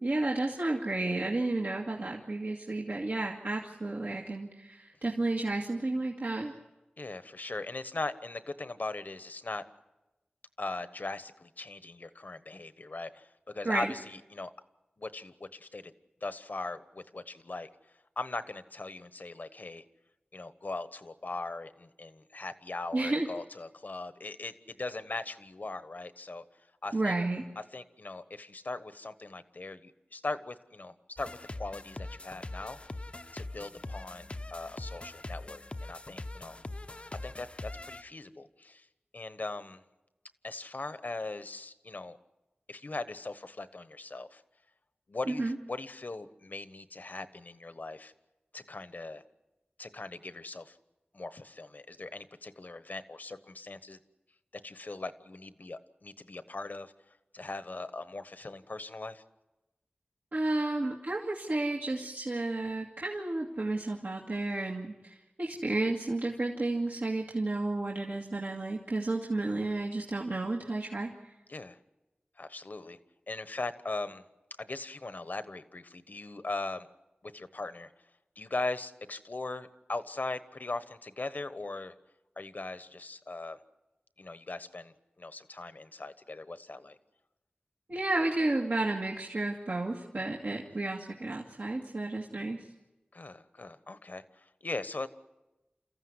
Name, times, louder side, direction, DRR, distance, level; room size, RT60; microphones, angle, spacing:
voice 1, 0.0-6.5 13.6-13.9 22.9-23.3 26.9-27.4 45.3-45.5 60.3-71.3 87.9-92.7, right 2 dB, 70° right, -2 dB, 2.2 m, -32 dB
voice 2, 7.0-9.6 10.6-14.5 15.0-15.9 16.2-17.7 18.2-19.8 20.3-26.4 26.8-27.2 27.7-32.8 33.3-36.6 37.2-38.9 39.1-39.8 40.4-42.2 42.7-44.4 45.1-48.1 48.5-49.2 49.8-50.8 51.1-54.0 54.6-56.9 57.3-59.2 71.5-71.8 72.4-73.0 73.3-74.2 74.6-76.9 77.2-77.9 78.4-81.9 82.4-83.6 84.2-87.0 93.1-95.1, left 2 dB, 65° left, 12 dB, 1.1 m, -40 dB
sound 1, 31.2-38.0, left 2 dB, 40° left, 0.7 m, -42 dB
28.5 x 14.5 x 9.7 m, 1.1 s
wide cardioid pair, 50°, 3 cm